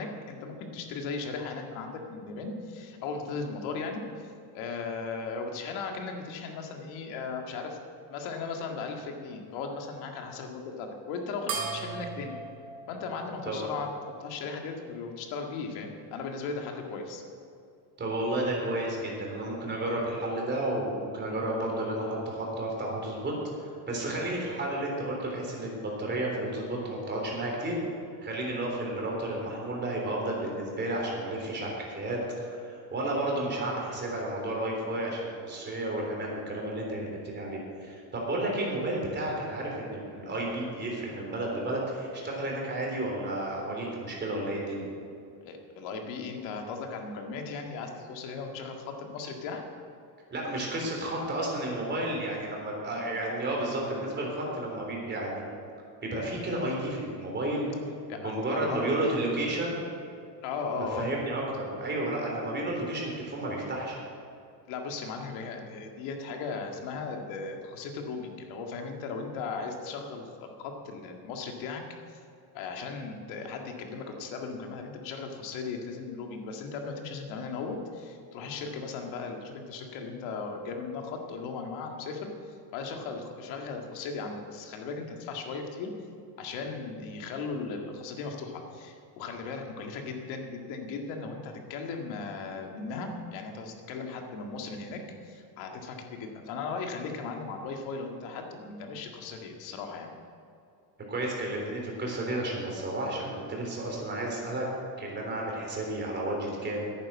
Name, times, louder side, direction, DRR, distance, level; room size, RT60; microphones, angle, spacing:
voice 1, 0.0-4.3 4.5-7.8 8.1-12.3 12.9-13.9 14.2-17.2 45.4-49.6 50.6-50.8 58.1-58.9 60.4-61.1 64.7-71.8 72.5-82.3 82.7-85.9 86.4-100.1, left 4 dB, 75° left, 3 dB, 2.0 m, -37 dB
sound 1, 11.5-14.3, right 5 dB, 45° right, 2.6 m, -38 dB
voice 2, 18.0-23.3 23.6-27.8 28.2-44.9 50.3-55.4 56.0-57.7 58.1-59.8 60.9-64.0 101.1-104.7 105.0-106.9, right 1 dB, 20° right, -2 dB, 3.6 m, -32 dB
11.0 x 9.3 x 7.4 m, 2.5 s
cardioid pair, 145°, 47 cm